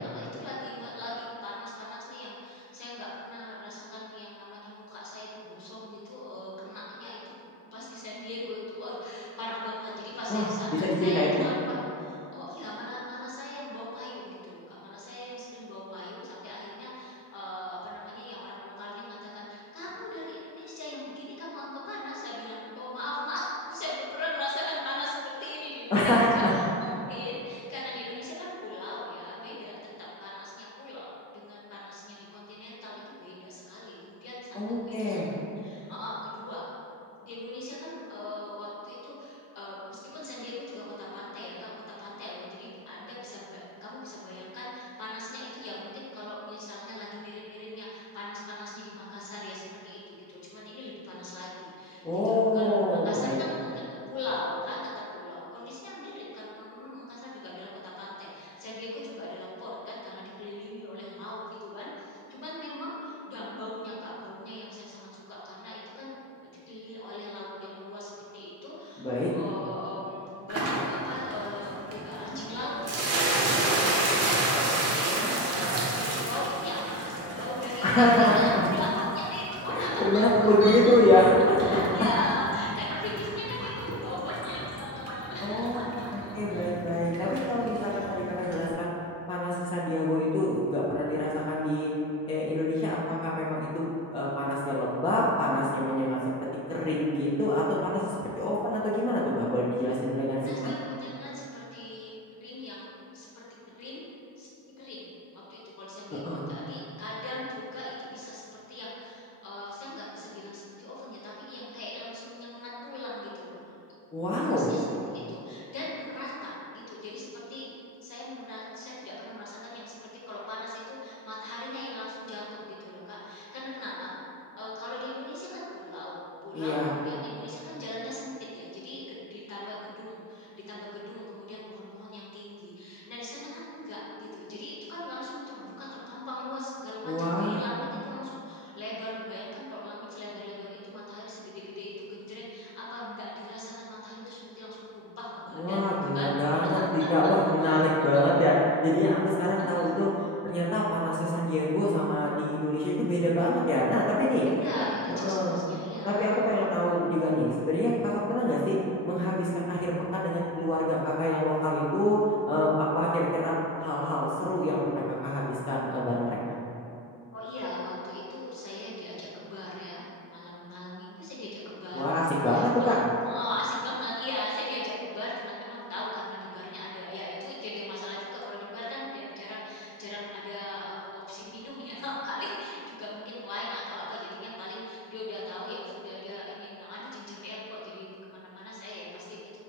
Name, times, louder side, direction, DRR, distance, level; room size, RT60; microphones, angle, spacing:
voice 1, 0.0-36.7 37.2-41.7 42.0-53.7 54.1-57.7 58.0-81.0 81.6-86.8 87.2-88.1 92.8-93.0 98.3-98.4 100.3-104.0 104.4-104.5 104.8-105.1 105.3-113.6 114.3-117.7 118.0-124.1 124.6-147.1 147.4-147.9 148.1-148.9 149.5-149.9 151.0-151.3 154.4-156.7 167.3-172.0 172.5-189.6, left 1 dB, 45° left, -6 dB, 1.2 m, -39 dB
voice 2, 10.3-11.5 25.9-26.5 34.5-35.3 52.0-53.4 69.0-69.3 77.8-78.6 79.7-82.1 85.4-85.8 86.1-88.9 89.3-91.9 92.3-93.8 94.1-100.7 106.2-106.4 114.1-114.7 126.5-126.9 137.0-137.6 145.5-150.1 150.4-154.4 155.1-155.6 156.0-158.8 159.0-162.2 162.5-163.5 163.8-166.5 171.9-173.0, left 1 dB, 15° left, -6 dB, 0.3 m, -26 dB
sound 1, 70.5-88.7, right 1 dB, 40° right, 0.7 m, -32 dB
5.9 x 2.0 x 2.9 m, 2.8 s
cardioid pair, 130°, 39 cm